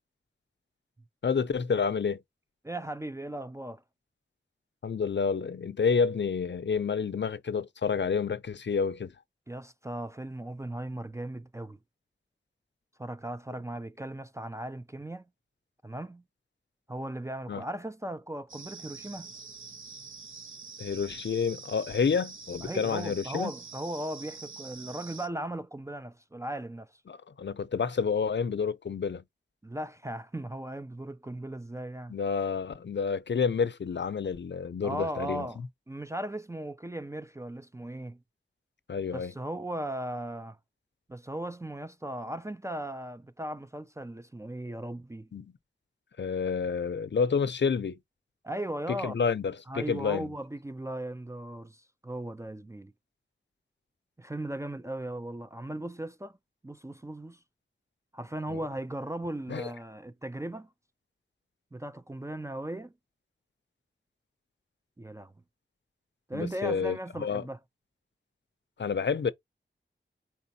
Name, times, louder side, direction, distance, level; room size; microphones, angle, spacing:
voice 1, 1.2-2.2 4.8-9.1 17.5-17.6 20.8-23.5 27.1-29.2 32.1-35.5 38.9-39.3 45.3-45.5 46.2-48.0 48.9-50.3 58.5-58.6 59.5-59.7 66.3-67.5 68.8-69.3, left 6 dB, 60° left, 0.5 m, -29 dB
voice 2, 2.6-3.8 9.5-11.8 13.0-15.3 15.8-16.2 16.9-19.3 22.6-26.9 29.6-32.2 34.8-35.6 35.9-38.2 39.1-40.6 41.1-45.3 48.4-49.2 49.7-52.9 54.2-56.4 56.6-57.4 58.1-60.7 61.7-62.9 65.0-65.3 66.3-67.6, right 1 dB, 15° right, 0.3 m, -37 dB
sound 1, 18.5-25.3, right 4 dB, 75° right, 0.9 m, -46 dB
4.5 x 4.1 x 2.7 m
wide cardioid pair, 85°, 21 cm